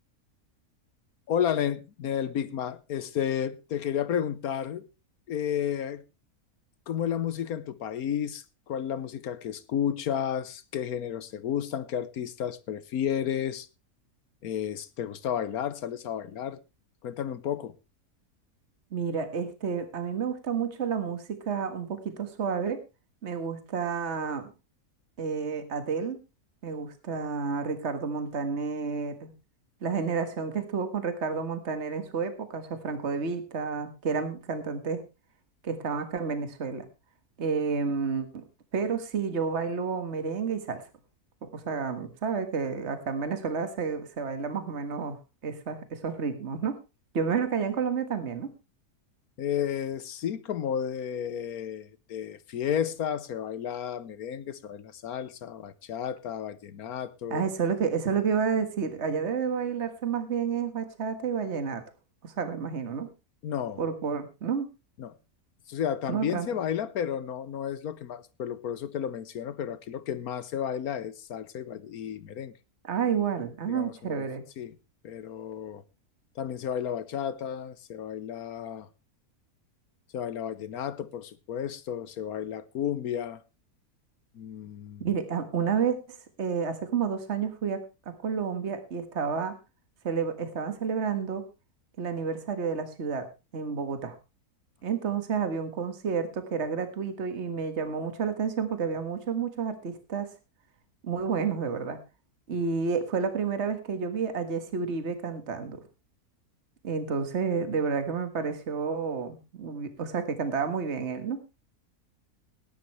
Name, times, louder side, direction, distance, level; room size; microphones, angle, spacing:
voice 1, 1.3-4.8 5.3-6.0 6.9-13.7 14.4-16.6 17.0-17.7 49.4-57.4 63.4-63.8 65.0-65.1 65.7-72.5 73.7-74.3 74.6-74.7 75.0-75.8 76.4-78.9 80.1-83.4 84.3-85.1, left 9 dB, 75° left, 1.3 m, -32 dB
voice 2, 18.9-22.8 23.2-24.5 25.2-26.2 26.6-29.3 29.8-35.0 35.6-36.9 37.4-38.4 38.7-40.8 41.4-45.2 45.4-46.8 47.1-48.5 57.3-61.8 62.2-63.1 63.8-64.7 66.1-66.5 72.8-74.4 85.0-89.5 90.0-91.4 92.0-93.3 93.5-94.2 94.8-100.3 101.0-102.0 102.5-105.8 106.8-111.4, right 6 dB, 50° right, 1.8 m, -30 dB
18.0 x 11.0 x 3.1 m
omnidirectional pair, 1.6 m